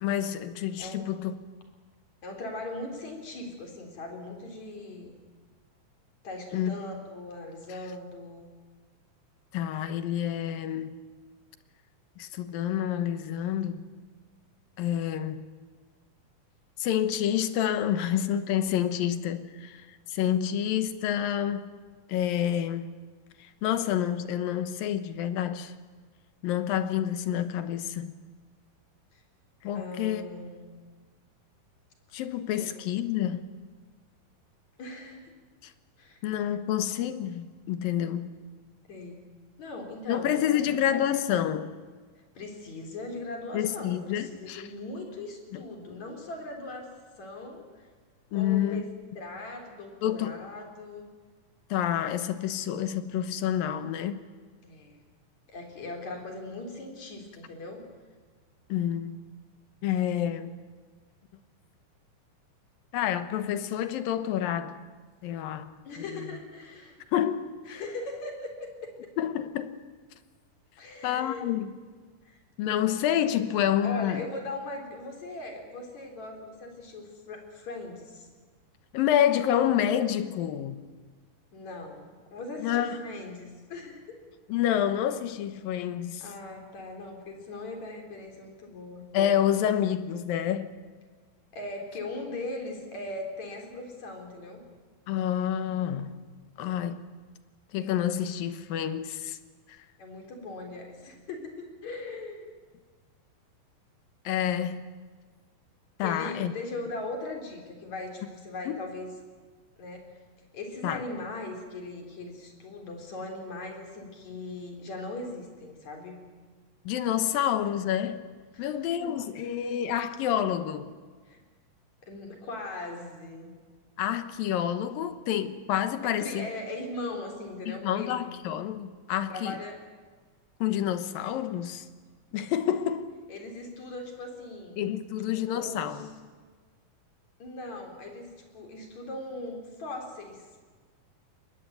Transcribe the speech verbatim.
Mas, tu, É tipo, tu. um, é um trabalho muito científico, assim, sabe? Muito de estar hum, estudando, analisando. Tá, ele é estudando, analisando. É, cientista, mas não tem cientista. Cientista. É, nossa, eu não, eu não sei de verdade. Não tá vindo assim na cabeça. Porque, Ahn, tipo, pesquisa, não consigo, entendeu? sei. Não, Não então, precisa de graduação. precisa de graduação, Pesquisa. precisa de muito estudo, não só graduação, como Hum, mestrado, doutor, doutorado. tá, essa pessoa, essa profissional, né? É, aqu- é aquela coisa muito científica, entendeu? Hum, é, tá, é um professor de doutorado, sei lá. Hum. Ai, não sei, tipo, é Olha, eu vou um dar uma. Você, é- você, gosta- você assistiu Fr- Friends? médico, é um médico. Não. Você assistiu Ah, Friends? não, não assisti Friends. Ah, tá. Não, porque senão ia dar referência muito boa. É os amigos, né? É porque um deles é, tem essa profissão, entendeu? Ah, ai, por que que eu não assisti Friends? É muito bom, aliás. É, tá, Ele, é, deixa eu dar outra dica, que vai, tipo, você vai talvez, né? Esses tá. animais que, ele, que eles estudam são animais assim que já não existem, sabe? Dinossauros, né? Meu Deus, e arqueólogo. Quase. Arqueólogo tem quase É, pri- parecido é- é irmão, assim, com o entendeu? irmão do Porque arqueólogo. Arque trabalha. com dinossauros? Eles estudam, tipo assim, Ele estuda os dinossauros. os. Não, eles, tipo, estudam fósseis.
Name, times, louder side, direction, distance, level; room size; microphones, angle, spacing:
voice 1, 0.0-1.3 6.5-6.7 9.5-11.0 12.2-13.9 14.8-15.5 16.8-21.7 22.1-22.9 23.4-25.7 26.4-28.1 29.6-30.2 32.1-33.5 35.6-35.7 36.2-38.3 40.1-41.7 43.5-44.7 45.5-45.6 48.3-48.8 50.0-50.4 51.7-54.2 58.7-59.2 59.8-60.6 62.9-64.8 65.2-66.4 67.1-67.8 69.2-69.8 71.0-71.8 72.6-74.3 78.9-80.8 82.6-83.0 84.5-86.2 89.1-90.8 95.1-96.1 96.6-97.0 97.7-99.4 99.7-99.8 104.2-104.8 106.0-106.5 108.7-108.8 110.8-111.0 116.8-118.3 118.6-120.9 124.0-126.5 127.7-129.6 130.6-131.9 132.3-133.2 134.8-136.1, left 10 dB, 80° left, 2.8 m, -28 dB
voice 2, 2.2-5.2 6.2-8.5 29.1-29.2 29.7-30.7 32.6-32.7 34.8-35.3 36.0-36.3 38.9-39.2 39.6-41.0 42.3-46.9 47.2-47.9 48.3-48.9 49.2-51.1 54.6-55.0 55.5-57.8 65.8-67.0 67.7-68.9 70.8-71.5 72.2-72.4 73.8-78.3 81.5-84.2 86.2-89.1 91.5-94.6 100.0-102.5 106.0-109.1 109.8-110.1 110.5-116.2 118.5-118.7 119.0-119.2 119.4-119.6 121.3-121.4 122.0-123.5 126.0-128.3 129.3-129.8 133.3-134.8 135.5-136.1 137.4-140.5, left 2 dB, 50° left, 4.8 m, -39 dB
23.5 x 19.5 x 9.3 m
omnidirectional pair, 4.2 m